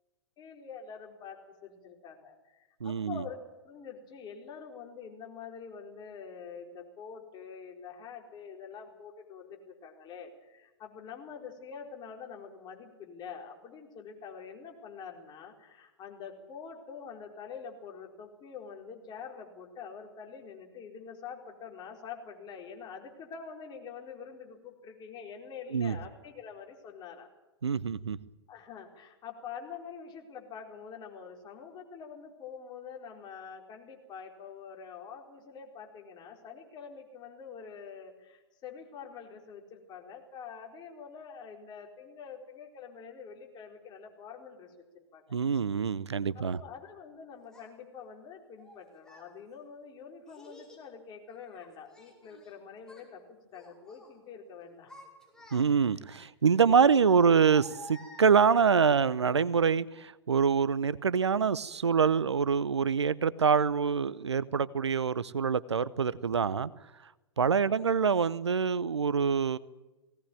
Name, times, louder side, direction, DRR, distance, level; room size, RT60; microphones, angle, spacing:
voice 1, 0.4-27.3 28.5-45.4 46.3-54.9 56.1-56.3 56.5-57.1 67.6-67.8, left 6 dB, 30° left, 2 dB, 4.3 m, -46 dB
voice 2, 2.8-3.2 25.7-26.0 27.6-28.2 45.3-46.6 55.5-66.7 67.4-69.6, right 6 dB, 85° right, 19 dB, 0.7 m, -25 dB
Child speech kid speaking, 47.5-47.7 48.6-49.3 50.3-50.9 51.3-52.5 52.8-53.1 53.5-54.1 54.6-56.0 57.0-58.7, equal, 5° left, 5.8 m, -52 dB
19.0 x 18.0 x 9.1 m, 1.1 s
figure-of-eight pair, 105°, 14 cm